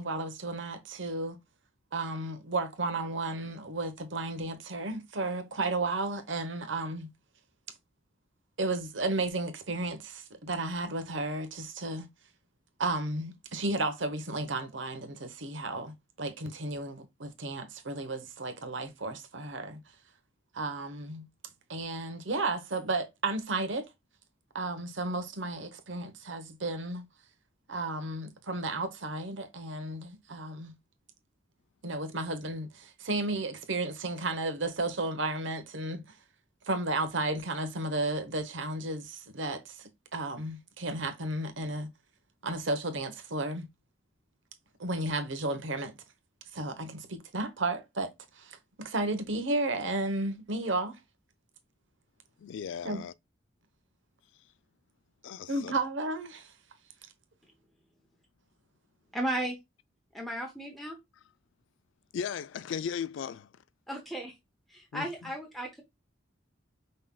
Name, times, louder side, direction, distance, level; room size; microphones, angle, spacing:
voice 1, 0.0-1.4 1.9-7.1 8.6-12.1 12.8-19.8 20.5-21.3 21.7-23.9 24.5-27.1 27.7-30.7 31.8-36.2 36.7-41.9 42.4-43.7 44.8-45.9 46.5-51.0 52.8-53.0 55.5-56.5, right 2 dB, 70° right, 1.0 m, -33 dB
voice 2, 52.4-53.1 55.2-55.7 62.1-63.5 64.9-65.3, left 7 dB, 70° left, 0.3 m, -37 dB
voice 3, 59.1-59.6 60.1-61.0 63.9-64.3 64.7-65.8, right 1 dB, ahead, 0.7 m, -35 dB
5.3 x 3.7 x 2.3 m
head